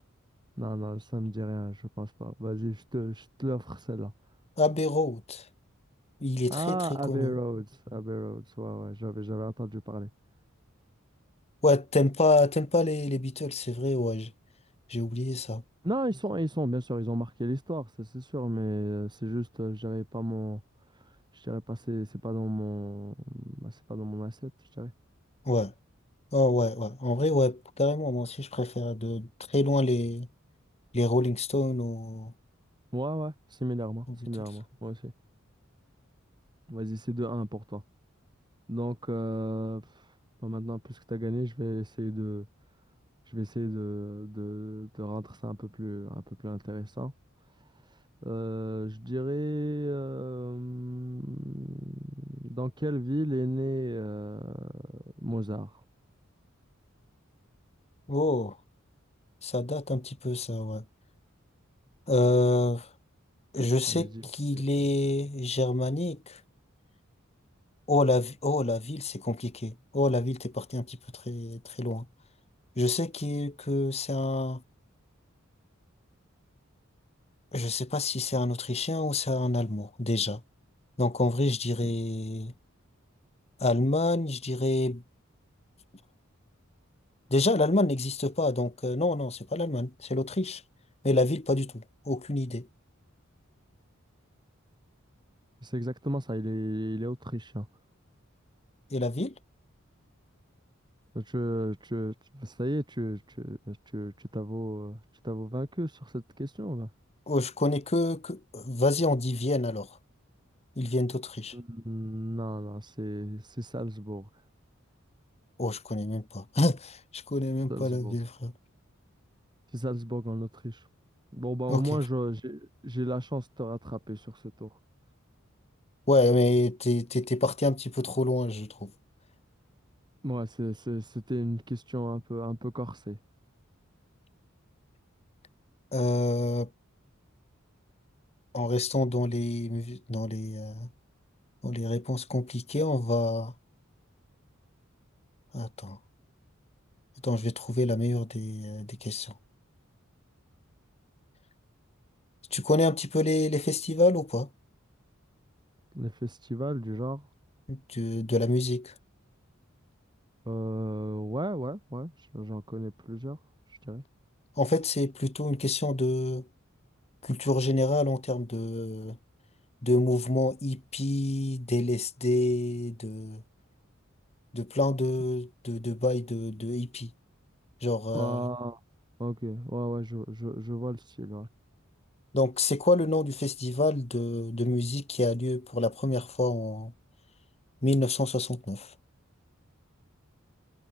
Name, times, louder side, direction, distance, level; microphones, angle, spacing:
voice 1, 0.6-4.1 6.5-10.1 15.8-20.6 20.9-24.9 32.9-35.1 36.7-37.8 38.7-40.1 40.4-42.5 43.3-47.1 47.8-55.8 63.9-64.3 64.5-64.7 81.8-81.9 95.6-97.7 101.1-106.9 111.5-114.3 117.7-118.2 119.7-120.9 121.3-124.8 130.2-133.2 155.9-157.3 160.5-163.4 163.7-164.0 178.1-178.8 179.2-181.5, equal, 20° right, 5.9 m, -34 dB
voice 2, 4.6-5.4 6.2-6.8 7.1-7.3 11.6-14.3 14.9-15.6 25.4-25.7 26.3-30.3 30.9-32.3 34.1-34.2 58.1-58.6 59.4-60.8 62.1-62.9 63.5-66.4 67.9-72.0 72.8-74.6 77.5-80.4 81.0-82.5 83.6-85.0 87.3-90.6 91.0-92.7 98.9-99.3 107.3-109.9 110.8-111.5 115.6-118.5 121.7-121.8 126.1-128.9 135.9-136.7 138.5-140.9 141.6-143.5 145.5-146.0 147.2-149.3 152.5-154.5 157.7-158.9 164.6-166.5 167.2-169.2 169.8-173.4 174.5-177.1 177.8-178.4 182.3-186.9 187.8-188.9, left 2 dB, 30° left, 1.5 m, -27 dB
head